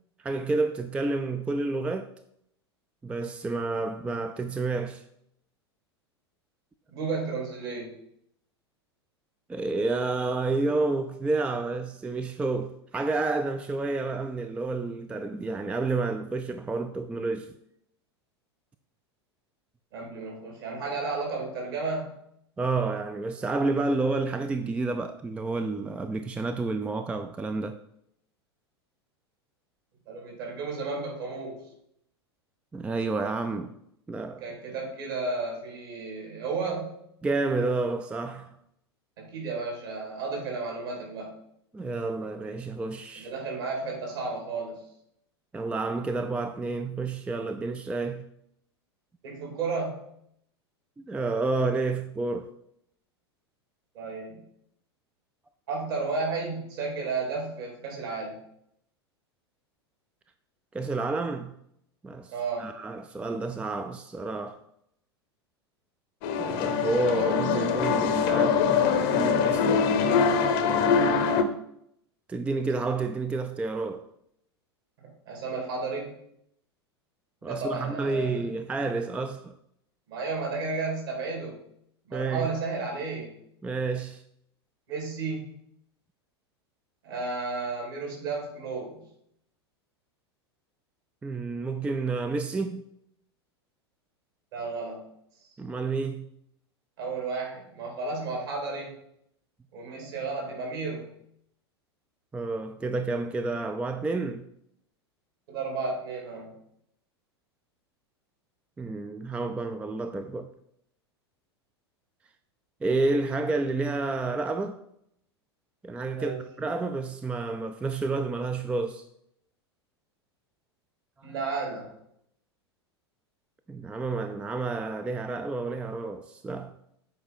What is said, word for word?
حاجة كده بتتكلم كل اللغات بس ما ما بتتسمعش. جوجل ترانسليت. يا أيوة مقنعة بس مش هو. حاجة أقدم شوية بقى من اللي هو التر... يعني قبل ما نخش في حوار التكنولوجيا. قبل ما نخش يعني حاجة لها علاقة بالترجمة. اه يعني بس قبل بقى اللي هو الحاجات الجديدة بقى اللي هو الابليكيشنات والمواقع والكلام ده. كانوا بيترجموا زمان بالقاموس. ايوه يا عم لا. كان كتاب كده في هو. جامد اه صح. أكيد يا باشا، أضف إلى معلوماتك بقى. يلا يا باشا أنت خش. داخل معايا في حتة صعبة خالص. يلا يا عم كده أربعة اتنين خش يلا اديني السؤال. ليك في الكرة. اه اه ليه في الكورة. طيب، أكتر واحد سجل أهداف في كأس العالم. كأس العالم. بس آه آه، السؤال ده صعب الصراحة. طب هو ممكن يكون متأكد اسمه. تديني كده حاول تديني كده اختيارات. عصام الحضري. ده أصلا طبعا آه، حضري حارس أصلا. ما أيوة، ما ده كده كده تستبعده. ما أنا بحاول ماشي أسهل عليك. ماشي. ميسي. آه ميروسلاف كلوز. مم، ممكن آه، ميسي. ده غلط. أمال مين؟ أول واحد، ما هو خلاص، ما هو الحضري وميسي غلط، يبقى ميرو. اه كده كام كده أربعة اتنين. كده أربعة اتنين أهو. مم، نحاول بقى نغلطك بقى. ايه الحاجة اللي ليها رقبة؟ يعني حاجة كده ماشي. رقبة بس ما, ما في نفس الوقت ملهاش راس. نعانة. النعامة ما النعامة ليها رقبة وليها راس لا.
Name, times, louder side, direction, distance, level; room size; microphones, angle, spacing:
voice 1, 0.2-2.1 3.0-5.0 9.5-17.5 22.6-27.8 32.7-33.8 34.1-34.5 37.2-38.5 41.7-43.3 45.5-48.3 51.0-52.5 60.7-61.5 62.0-62.3 62.6-64.6 66.4-70.0 72.3-74.1 77.4-79.6 82.1-82.5 83.6-84.2 91.2-92.8 95.6-96.3 102.3-104.5 108.8-110.5 112.8-114.8 115.8-119.0 123.7-126.7, right 3 dB, 10° right, 0.4 m, -30 dB
voice 2, 6.9-7.9 19.9-22.2 30.1-31.6 34.4-36.9 39.2-41.3 43.1-44.8 49.2-50.0 53.9-54.4 55.7-58.4 62.3-62.7 75.0-76.1 77.4-78.5 80.1-81.6 82.0-83.3 84.9-85.5 87.0-88.9 94.5-95.0 97.0-99.0 99.7-101.1 105.5-106.5 116.1-116.4 121.2-122.0, right 3 dB, 55° right, 2.9 m, -33 dB
sound 1, 66.2-71.4, left 6 dB, 45° left, 0.8 m, -23 dB
7.6 x 4.7 x 4.3 m
figure-of-eight pair, 90°, 14 cm